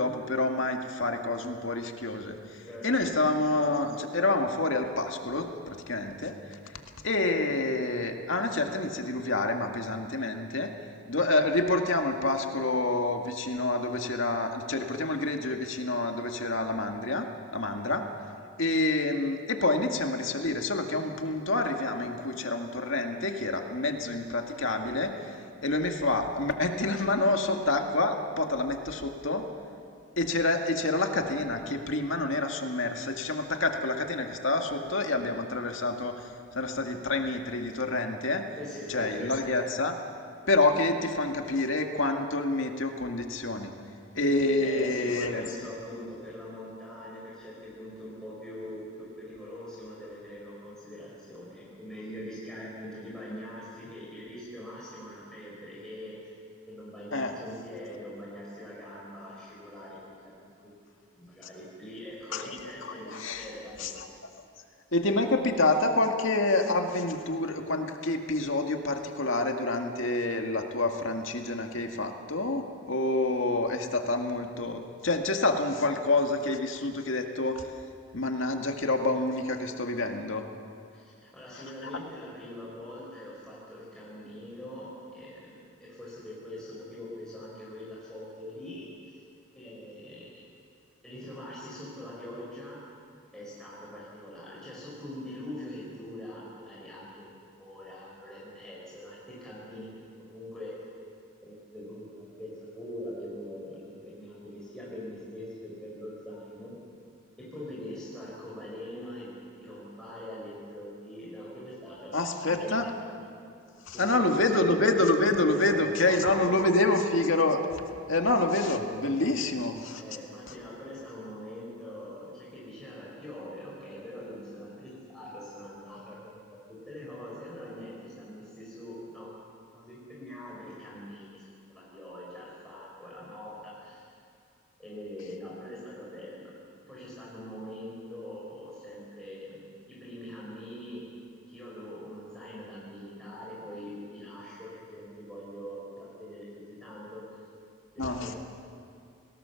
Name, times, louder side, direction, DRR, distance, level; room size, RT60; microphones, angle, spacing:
voice 1, 0.0-6.3 7.0-10.7 11.1-17.3 17.5-18.1 18.6-25.2 25.6-29.5 30.2-36.3 36.5-38.5 38.9-40.0 40.5-43.7 44.2-45.5 57.1-57.3 62.3-62.6 63.1-63.5 63.8-64.1 64.9-77.7 78.1-80.5 112.1-112.9 113.9-117.6 118.1-120.0 148.0-148.3, left 2 dB, 75° left, 4 dB, 2.0 m, -27 dB
voice 2, 2.6-3.7 38.6-39.3 44.6-56.4 56.7-60.0 60.2-60.5 61.1-64.0 80.9-89.2 89.5-90.4 91.0-92.8 93.3-99.9 100.2-100.9 101.4-106.8 107.4-109.3 109.6-112.8 113.9-114.8 115.5-116.7 120.0-129.3 129.7-134.1 134.8-136.5 136.9-141.0 141.5-147.4 147.9-148.4, left 1 dB, 5° left, -7 dB, 4.9 m, -43 dB
30.0 x 19.0 x 7.1 m, 2.4 s
head